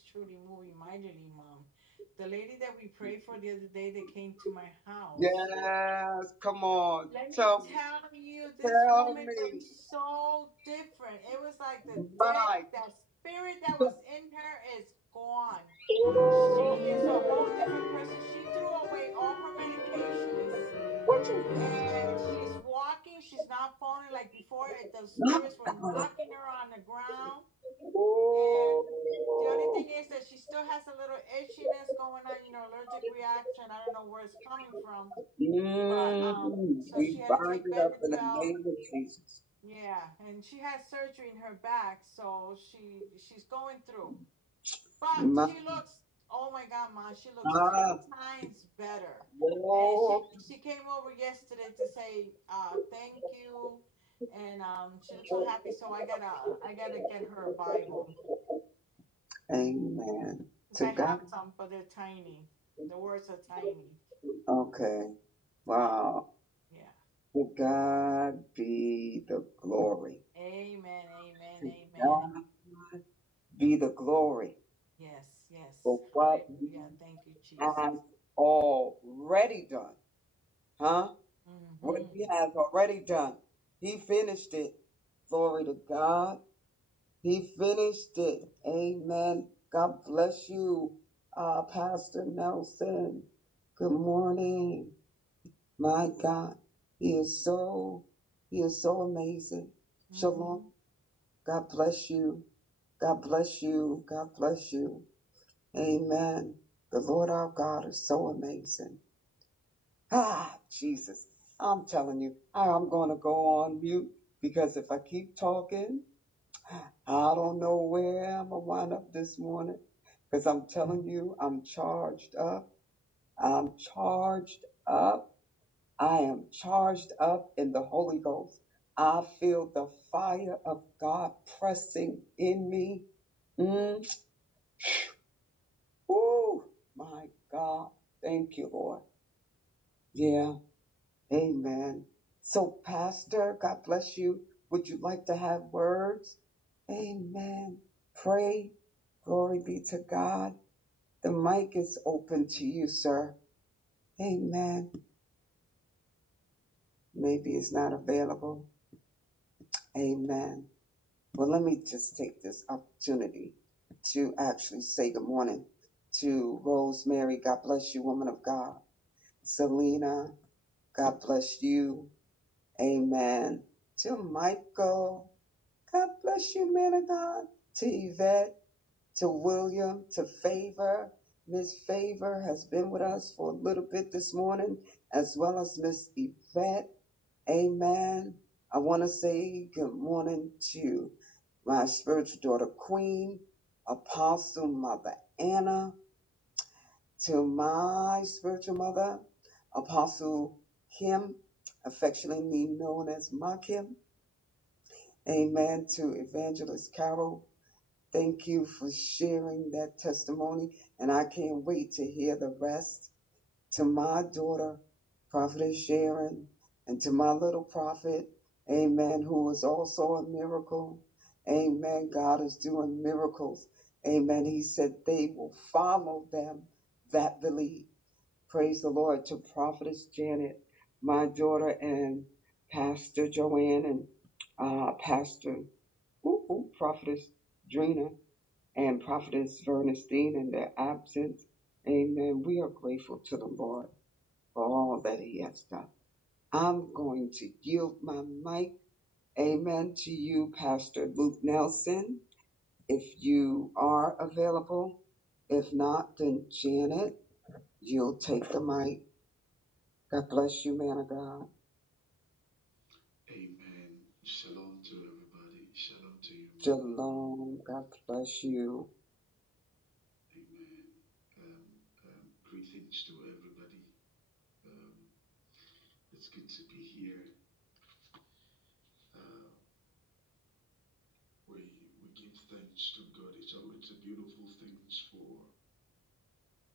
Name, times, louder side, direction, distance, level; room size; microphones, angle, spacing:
voice 1, 0.0-5.4 7.1-12.9 13.2-15.7 16.3-20.5 21.6-27.5 28.3-28.8 29.4-35.1 35.9-36.5 36.9-38.5 39.6-44.2 45.0-46.0 46.3-49.2 49.7-53.8 54.3-58.0 60.7-62.5 62.9-64.0 65.7-65.9 66.7-66.9 70.4-72.2 75.0-75.9 76.2-77.7 81.5-82.1 100.1-100.7, right 6 dB, 65° right, 1.0 m, -40 dB
voice 2, 5.2-7.6 8.6-9.6 11.9-12.6 13.8-13.9 15.9-17.4 19.9-20.0 20.5-20.6 21.1-21.7 25.2-25.5 25.8-26.0 27.8-29.8 31.6-31.7 32.9-33.1 34.7-34.8 35.4-39.4 44.6-44.8 45.2-45.5 47.4-48.0 49.4-50.2 51.8-51.9 52.7-52.8 55.1-55.5 56.4-56.5 56.8-57.1 57.5-58.6 59.5-60.4 60.7-61.2 62.8-62.9 63.6-63.7 64.2-65.1 65.7-66.2 67.3-70.2 71.1-71.2 71.6-72.4 72.7-73.0 73.5-74.5 75.8-76.8 77.6-78.0 78.4-79.9 80.8-81.1 81.8-83.4 83.8-84.7 85.3-86.4 87.2-89.4 89.7-90.9 91.3-93.2 93.8-94.9 95.8-96.6 97.0-98.0 98.5-99.7 100.1-100.6 101.5-102.4 103.0-105.0 105.7-106.5 106.9-109.0 110.1-111.2 111.6-114.1 114.4-116.0 116.6-119.8 120.3-122.6 123.4-124.6 124.9-125.2 126.0-128.5 129.0-133.0 133.6-134.2 134.8-135.1 136.1-136.6 137.0-137.9 138.2-139.0 140.1-140.6 141.3-142.0 142.4-144.4 144.7-146.3 146.9-147.8 148.2-148.7 149.3-150.5 151.2-153.3 154.2-154.9 157.1-158.6 159.7-160.6 161.3-163.5 164.0-165.6 166.1-168.8 169.5-170.3 170.9-172.1 172.8-173.6 174.0-175.3 175.9-177.4 177.7-178.5 179.1-181.1 181.5-184.8 185.1-186.8 187.5-188.3 188.7-191.1 191.7-193.4 193.9-195.9 197.2-199.2 199.7-200.5 200.9-201.3 201.8-203.9 204.9-207.4 208.1-210.7 211.0-213.0 213.7-214.8 215.3-216.4 216.9-218.2 218.7-221.0 221.5-223.6 224.0-226.7 227.1-227.8 228.5-230.5 231.0-232.2 232.7-234.0 234.6-235.6 236.2-237.3 237.7-238.1 238.8-241.4 241.8-243.9 244.6-245.9 246.5-248.7 249.4-252.2 252.9-254.9 255.5-257.1 257.8-259.0 260.1-261.5 266.6-268.8, right 1 dB, 5° right, 1.2 m, -31 dB
sound 1, 16.0-22.6, left 5 dB, 80° left, 1.3 m, -35 dB
voice 3, 263.3-266.7 270.3-270.9 271.4-273.9 274.6-275.1 275.5-275.8 276.1-277.3 279.1-279.6 281.5-285.5, right 2 dB, 85° right, 2.5 m, -49 dB
17.0 x 6.0 x 2.3 m
cardioid pair, 45°, 35 cm